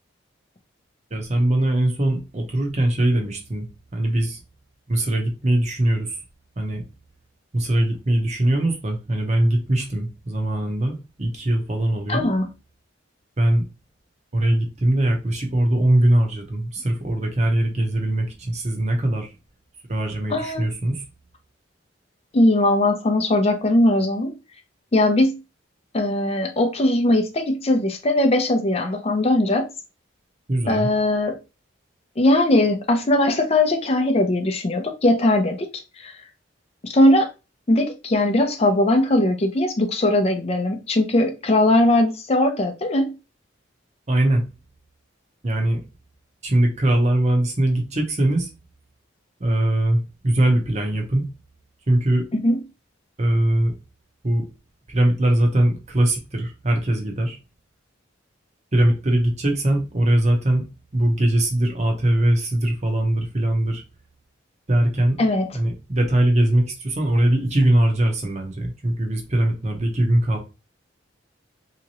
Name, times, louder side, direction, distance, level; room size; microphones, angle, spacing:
voice 1, 1.1-3.7 3.9-4.4 4.9-6.2 6.6-6.8 7.5-12.3 13.4-13.7 14.3-19.3 19.9-21.0 30.5-30.9 44.1-44.4 45.4-45.8 46.4-48.5 49.4-51.3 51.9-52.3 53.2-53.7 54.2-54.5 54.9-57.4 58.7-60.6 60.9-63.8 64.7-65.2 65.5-70.4, right 1 dB, 35° right, 0.8 m, -21 dB
voice 2, 12.1-12.5 20.3-20.7 22.3-24.4 24.9-25.4 25.9-29.7 30.7-31.4 32.2-36.2 36.8-37.3 37.7-43.1 52.3-52.6 65.2-65.4, left 1 dB, 30° left, 0.5 m, -20 dB
3.5 x 2.9 x 2.8 m
head